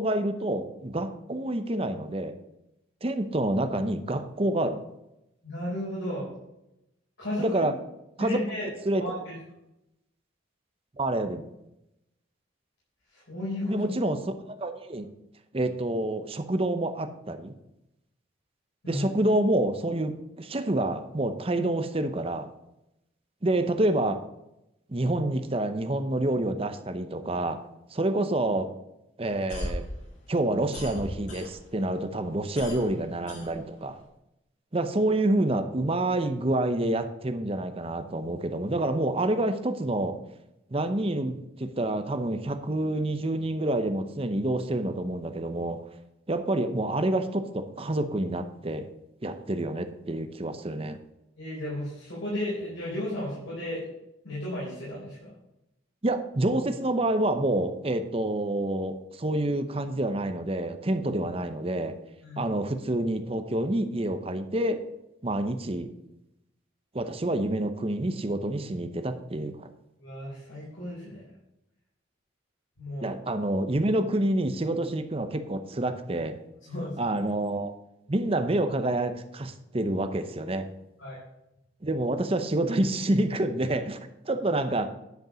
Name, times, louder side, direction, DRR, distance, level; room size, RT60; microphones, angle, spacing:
voice 1, 0.0-2.4 3.0-4.8 7.4-7.7 8.2-8.4 8.8-9.0 11.0-11.5 13.7-15.1 15.5-17.5 18.9-22.5 23.4-24.2 24.9-27.6 27.9-28.7 29.2-29.9 30.3-34.0 34.7-40.2 40.7-45.8 46.3-48.9 49.2-51.0 56.0-62.0 62.4-64.8 65.2-65.9 66.9-69.7 73.0-76.4 77.0-77.7 78.1-80.7 81.8-84.9, right 1 dB, 30° right, 9 dB, 0.7 m, -28 dB
voice 2, 5.4-6.3 7.2-7.7 8.2-8.7 9.0-9.3 13.1-13.9 18.8-19.1 51.4-53.9 54.2-55.3 62.2-62.5 70.0-71.2 72.8-73.1 76.6-77.0 81.0-81.2, left 1 dB, 85° left, -8 dB, 4.4 m, -34 dB
sound 1, 29.3-31.9 32.2-34.1, equal, 40° left, 2.0 m, -37 dB
10.5 x 5.2 x 6.2 m, 0.87 s
head